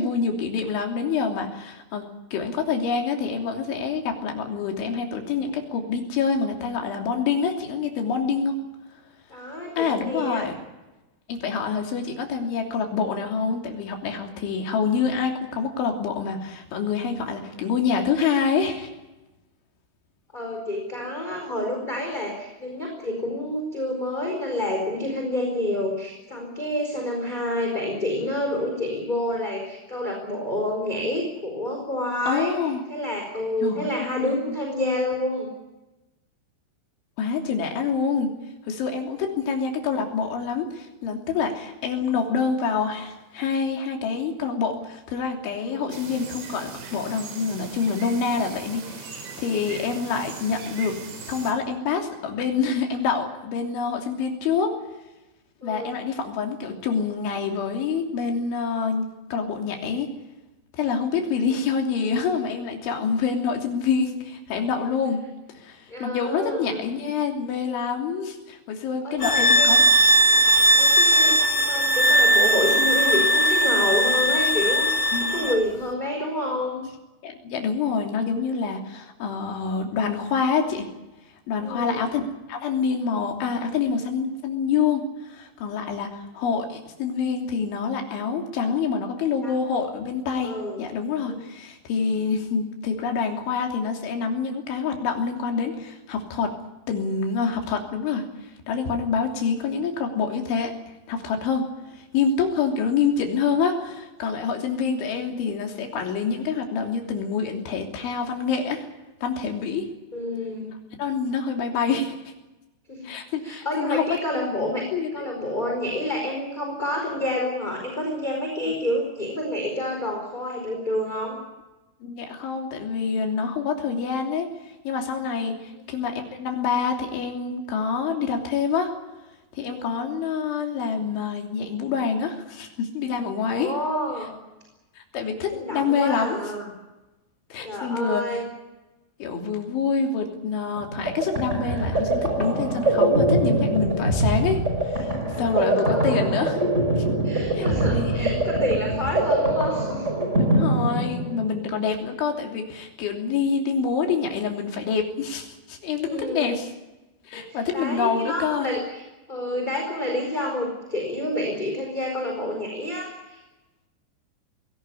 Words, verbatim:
Ôi, nhiều kỷ niệm lắm, đến giờ mà, ờ, kiểu, em có thời gian á thì em vẫn sẽ gặp lại mọi người, tụi em hay tổ chức những cái cuộc đi chơi mà người ta gọi là bonding á, chị có nghe từ bonding không? Có, chị À, biết đúng rồi. mà. Em phải hỏi hồi xưa chị có tham gia câu lạc bộ nào không? Tại vì học đại học thì hầu như ai cũng có một câu lạc bộ mà mọi người hay gọi là kiểu ngôi nhà thứ hai ấy. Ờ, chị có, hồi lúc đấy là năm nhất thì cũng chưa mới nên là cũng chưa tham gia nhiều. Xong cái sang năm hai bạn chị nó rủ chị vô là câu lạc bộ nhảy của khoa Ồ, ấy. Thế là ừ, thế là hai đứa cũng tham gia luôn. quá trời đã luôn. Hồi xưa em cũng thích tham gia cái câu lạc bộ lắm. Là tức là em nộp đơn vào hai hai cái câu lạc bộ. Thực ra cái hội sinh viên thì không gọi là câu lạc bộ đâu, nhưng mà nói chung là nôm na là vậy đi. Thì em lại nhận được thông báo là em pass ở bên em đậu ở bên ờ, hội sinh viên trước, và em lại đi phỏng vấn kiểu trùng ngày với bên ờ, câu lạc bộ nhảy. Thế là không biết vì lý do gì á mà em lại chọn bên hội sinh viên và em đậu luôn. Mặc dù rất thích nhảy nha, mê lắm. Hồi xưa Ờ, cái nhưng đợt mà em đi có mấy cái tên của câu lạc bộ hội sinh viên thì cũng thấy ngầu hơn ấy, kiểu nó có quyền hơn đấy đúng không? dạ, dạ đúng rồi, nó giống như là ờ, đoàn khoa á chị. Đoàn khoa là áo Ừ. thanh áo thanh niên màu à, áo thanh niên màu xanh xanh dương. Còn lại là hội sinh viên thì nó là áo trắng nhưng mà nó có cái logo Trắng. hội ở bên tay. Ừ. Dạ đúng rồi. Thì thực ra đoàn khoa thì nó sẽ nắm những cái hoạt động liên quan đến học thuật, tình ờ, học thuật đúng rồi. Đó liên quan đến báo chí, có những cái câu lạc bộ như thế, học thuật hơn, nghiêm túc hơn, kiểu nó nghiêm chỉnh hơn á. Còn lại hội sinh viên tụi em thì nó sẽ quản lý những cái hoạt động như tình nguyện, thể thao, văn nghệ á, văn thể mỹ. Ừ. Nó nó hơi bay bay. Ờ, nhưng Nó mà không có. cái câu lạc bộ mà câu lạc bộ nhảy là em không có tham gia luôn hả? Em có tham gia mấy cái kiểu chỉ văn nghệ cho đoàn khoa hay từ trường không? Dạ không, tại vì nó không có thời gian đấy. Nhưng mà sau này khi mà em lên năm ba thì em có đi làm thêm á. Thì em có ờ, làm ờ, nhảy vũ đoàn á, đi làm ở ngoài ấy. Ồ, Tại vì thích, sinh đam động mê quá lắm. à. Trời Xong vừa ơi. kiểu vừa vui vừa ờ, thỏa cái sức đam mê lại, mình sẽ thích đứng trên sân khấu và thích những màn mình tỏa sáng ấy. Xong rồi lại vừa có tiền nữa. Thì Có tiền là khói hơn đúng không? đúng rồi, mà mình còn đẹp nữa cơ, tại vì kiểu đi đi múa đi nhảy là mình phải đẹp. Em cũng thích đẹp Ừ. và thích mình Đấy ngầu cái nữa đó cũng cơ. là ừ, đấy cũng là lý do mà chị với bạn chị tham gia câu lạc bộ nhảy á.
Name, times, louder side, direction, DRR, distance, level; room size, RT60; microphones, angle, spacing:
voice 1, 0.0-8.6 9.8-10.6 11.3-18.9 32.3-32.8 33.6-33.9 34.1-34.5 37.2-38.3 38.7-51.0 51.3-54.7 55.6-59.1 59.3-60.1 60.7-65.2 65.6-69.9 75.1-75.5 77.2-80.9 81.5-82.2 82.5-96.5 96.9-98.3 98.7-100.7 101.1-108.9 109.2-109.9 111.0-112.2 113.0-114.5 114.9-115.3 122.0-124.5 124.9-128.9 129.6-133.7 135.0-136.4 137.5-138.4 139.2-146.7 147.0-147.1 147.5-148.4 150.3-156.7 157.3-158.8, left 5 dB, 90° left, 3 dB, 5.4 m, -26 dB
voice 2, 9.3-10.4 20.3-32.5 32.9-35.5 45.7-45.9 55.6-55.9 65.9-66.9 69.0-69.7 70.7-76.9 81.6-82.1 89.4-89.5 90.4-90.8 91.2-91.4 110.1-110.7 112.9-113.1 113.4-121.4 125.7-125.8 129.7-129.9 133.4-134.4 135.5-136.7 137.6-138.5 145.3-146.2 147.2-150.1 156.0-156.7 157.5-163.4, left 1 dB, 10° left, 1 dB, 4.5 m, -28 dB
sound 1, 45.9-51.5, right 4 dB, 65° right, 5.7 m, -39 dB
sound 2, 69.2-75.6, right 1 dB, 40° left, 1.9 m, -19 dB
sound 3, 140.8-151.6, right 1 dB, 15° right, 5.4 m, -23 dB
21.0 x 18.0 x 9.9 m, 1.0 s
omnidirectional pair, 5.2 m